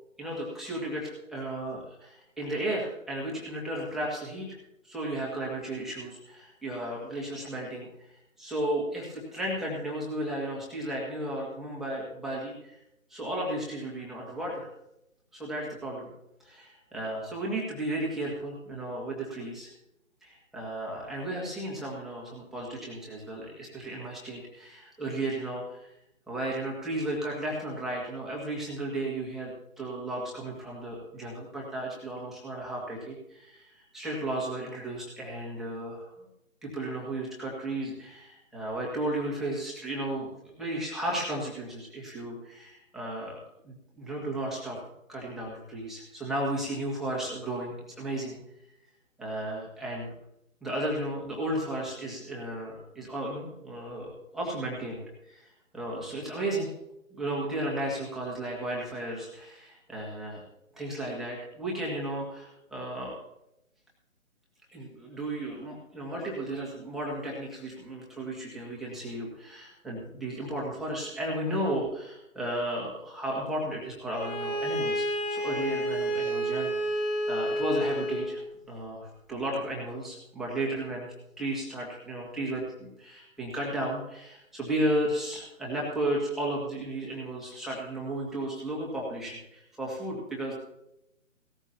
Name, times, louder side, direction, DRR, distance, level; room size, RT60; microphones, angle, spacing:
voice 1, 0.2-4.6 4.8-12.7 13.1-14.7 15.3-16.1 16.4-19.7 20.2-25.9 26.3-36.3 36.6-44.8 45.1-48.4 49.2-50.1 50.6-56.7 57.1-60.4 60.7-63.2 64.7-90.5, right 1 dB, ahead, -5 dB, 1.8 m, -34 dB
Bowed string instrument, 74.1-78.3, right 1 dB, 30° left, 5.2 m, -30 dB
17.0 x 13.5 x 2.8 m, 0.83 s
figure-of-eight pair, 145°, 41 cm